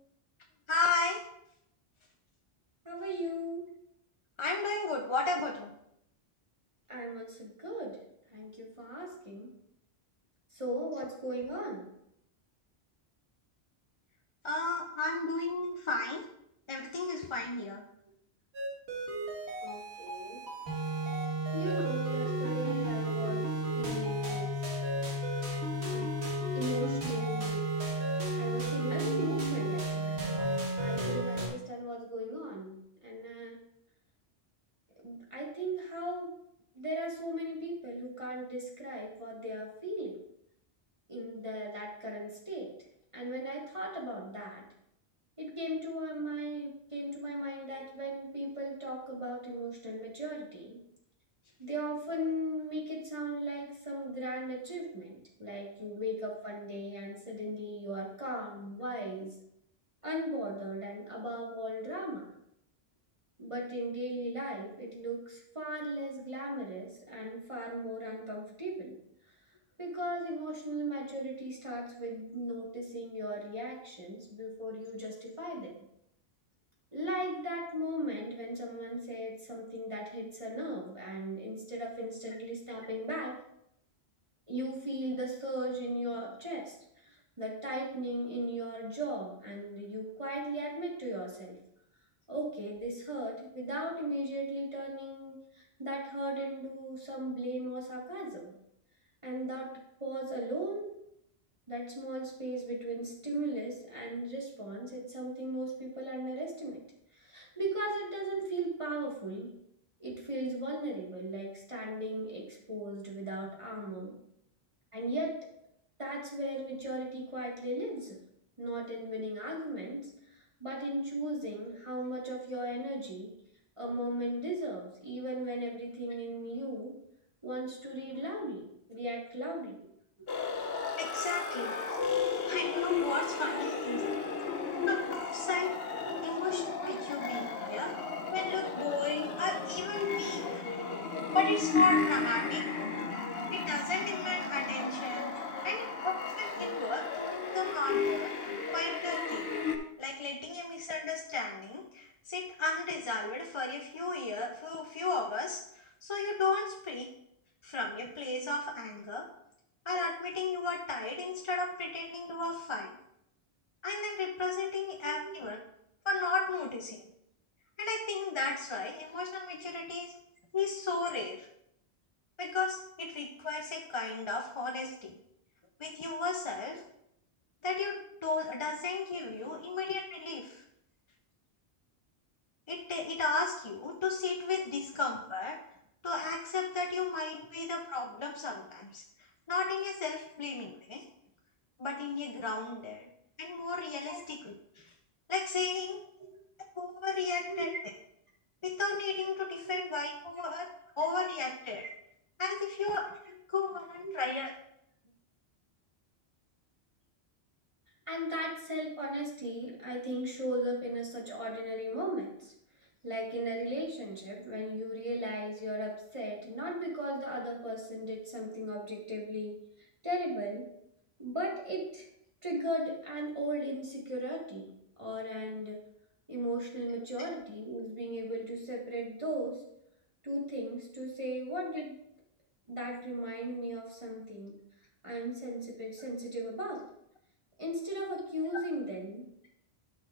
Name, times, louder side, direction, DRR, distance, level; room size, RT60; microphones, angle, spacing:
voice 1, 0.7-1.2 4.4-5.7 14.4-16.2 16.7-17.8 131.0-132.0 132.5-134.0 134.9-135.7 136.2-137.9 138.3-140.6 141.3-142.7 143.5-145.3 145.6-148.3 148.7-149.5 150.0-157.1 157.6-159.3 159.9-163.0 163.8-165.6 166.1-167.0 167.8-170.1 170.5-171.5 172.4-175.1 175.8-176.8 177.6-180.6 182.7-185.6 186.0-189.0 189.5-191.0 191.8-193.1 193.4-194.9 195.3-196.0 196.8-197.7 198.6-200.7 201.0-201.8 202.4-204.5, left 4 dB, 35° left, 1 dB, 0.6 m, -34 dB
voice 2, 2.8-3.7 6.9-8.0 8.3-9.5 10.5-11.9 15.9-16.1 19.6-20.4 21.5-24.5 25.9-26.1 26.5-27.6 28.4-30.2 30.8-33.6 35.0-36.3 36.7-40.2 41.1-42.7 43.1-44.6 45.4-50.8 51.6-59.3 60.0-62.3 63.4-69.0 69.8-75.7 76.9-83.3 84.5-86.8 87.0-91.6 92.3-98.6 99.2-99.7 100.0-100.9 101.7-106.8 107.1-109.5 110.0-114.1 114.9-115.3 116.0-118.2 118.6-123.3 123.8-126.9 127.4-129.8 130.2-130.3 133.5-133.6 134.0-134.4 136.0-136.1 136.7-136.9 142.7-142.8 145.5-145.6 165.0-165.3 169.6-169.7 194.1-194.2 197.5-197.7 199.6-199.8 204.0-204.1 208.1-212.5 213.0-219.5 220.0-220.6 221.2-222.0 222.4-224.7 225.0-225.8 226.3-229.6 230.2-231.9 232.7-234.6 235.0-236.8 237.6-239.2, right 1 dB, 30° right, -4 dB, 1.7 m, -37 dB
sound 1, 18.5-31.5, right 1 dB, 90° right, 1.9 m, -33 dB
sound 2, 130.3-149.8, left 5 dB, 70° left, 1.0 m, -34 dB
12.0 x 6.1 x 2.5 m, 0.76 s
omnidirectional pair, 1.1 m